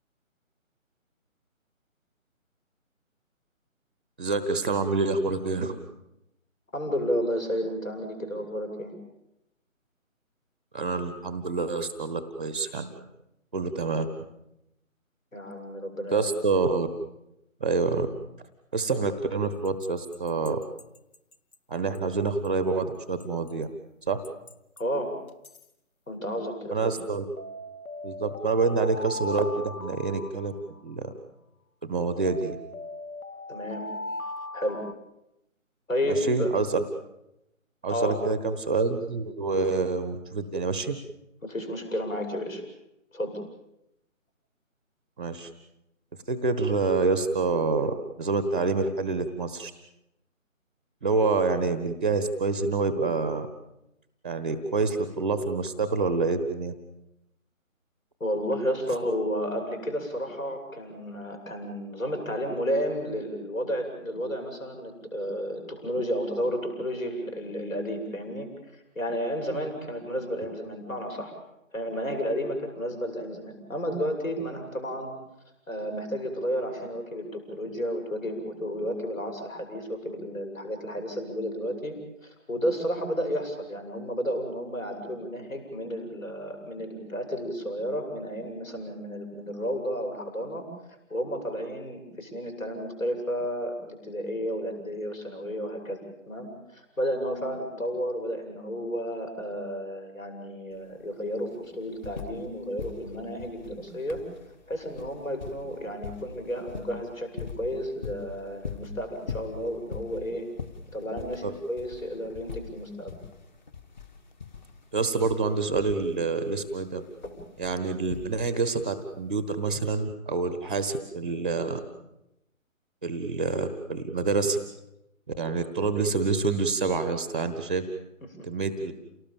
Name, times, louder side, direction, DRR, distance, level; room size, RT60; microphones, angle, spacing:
voice 1, 4.2-5.8 10.7-13.0 13.5-14.1 16.1-16.9 17.6-18.1 18.7-20.6 21.7-23.7 24.1-24.2 26.7-27.2 28.0-30.5 30.8-31.1 31.8-32.6 36.2-36.8 37.8-41.0 45.2-45.5 46.3-49.7 51.0-53.5 54.2-56.7 111.4-111.5 114.9-117.0 117.6-121.8 123.0-124.6 125.3-127.8 128.4-128.9, right 4 dB, 5° right, 10 dB, 0.8 m, -27 dB
voice 2, 6.7-9.0 15.3-16.3 24.8-25.1 26.1-26.9 33.5-33.9 34.5-34.9 35.9-36.5 37.9-38.2 41.4-42.6 43.1-43.4 58.2-71.3 71.7-75.2 75.7-82.0 82.2-104.2 104.7-110.5 110.9-113.1 117.2-117.4 128.4-128.5, equal, 70° left, 5 dB, 7.5 m, -32 dB
sound 1, 19.6-21.6 21.9-22.0 22.4-22.5 23.2-23.6 24.2-24.8 25.3-25.7 27.4-31.1 32.2-34.9, left 1 dB, 90° left, 1.6 m, -39 dB
sound 2, 100.7-100.8 101.1-102.5 102.8-118.7 119.8-119.9, left 6 dB, 35° left, 1.7 m, -42 dB
29.0 x 18.5 x 7.2 m, 0.87 s
figure-of-eight pair, 160°, 41 cm